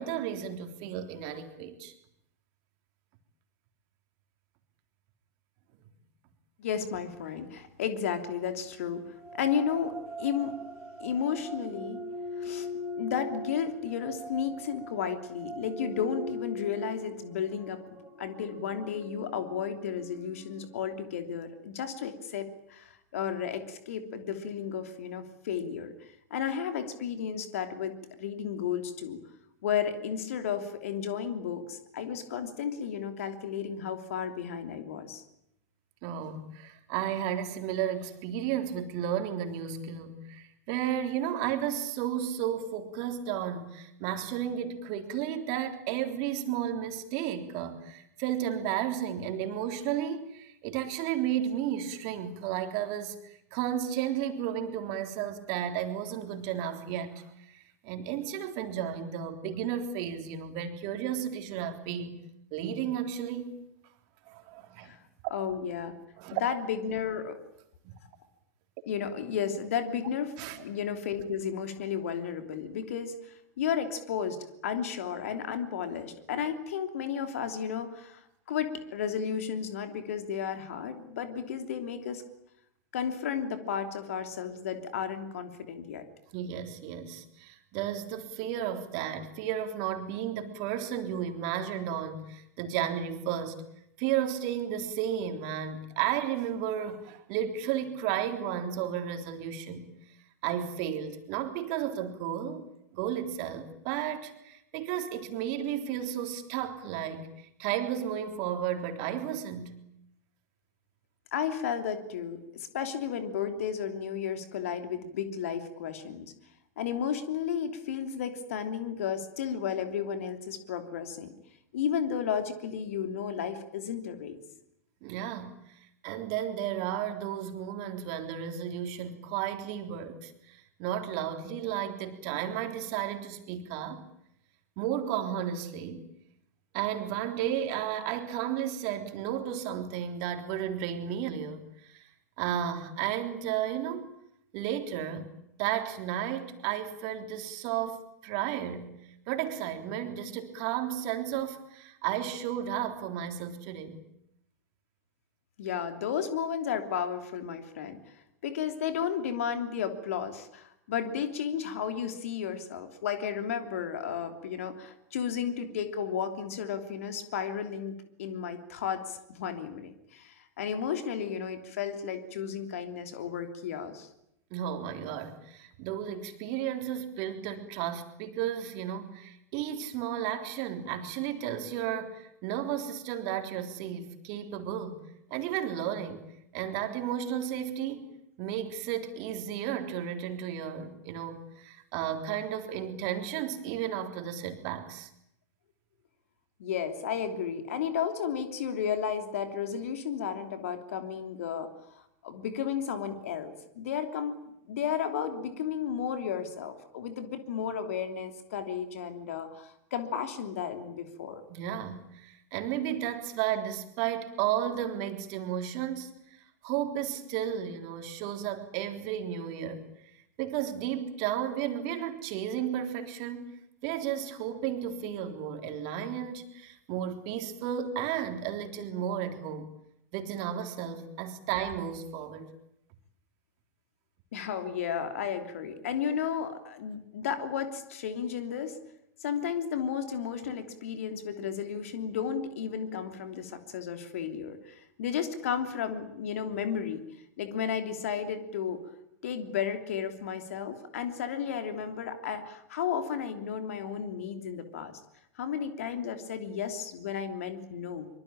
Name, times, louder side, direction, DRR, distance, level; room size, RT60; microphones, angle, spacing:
voice 1, 0.0-1.9 36.0-62.1 62.5-63.5 64.3-64.9 66.2-66.4 67.8-67.9 70.4-70.6 86.3-93.6 94.0-99.9 100.4-102.7 102.9-109.8 125.0-125.6 126.0-134.0 134.8-136.1 136.7-142.0 142.4-144.1 144.5-145.3 145.6-149.0 149.3-154.0 174.5-185.0 185.3-186.3 186.5-195.1 211.5-216.1 216.6-219.9 220.4-223.5 223.8-229.7 230.1-232.5, right 10 dB, 45° right, 6 dB, 3.5 m, -33 dB
voice 2, 6.6-10.6 11.0-12.0 12.4-12.7 13.0-17.8 18.2-25.9 26.3-29.2 29.6-35.2 64.8-65.0 65.3-66.0 66.4-67.4 68.9-78.2 78.5-82.2 82.9-86.1 111.3-116.3 116.8-121.4 121.7-124.4 155.6-158.0 158.4-174.1 196.6-204.4 204.7-211.4 234.3-238.8 239.2-247.0 247.4-248.8 249.2-255.0 255.4-258.1, left 8 dB, 60° left, 7 dB, 3.1 m, -33 dB
sound 1, 8.9-20.8, left 1 dB, 10° right, 6.7 m, -41 dB
24.5 x 24.0 x 8.9 m, 0.76 s
figure-of-eight pair, 90°, 9 cm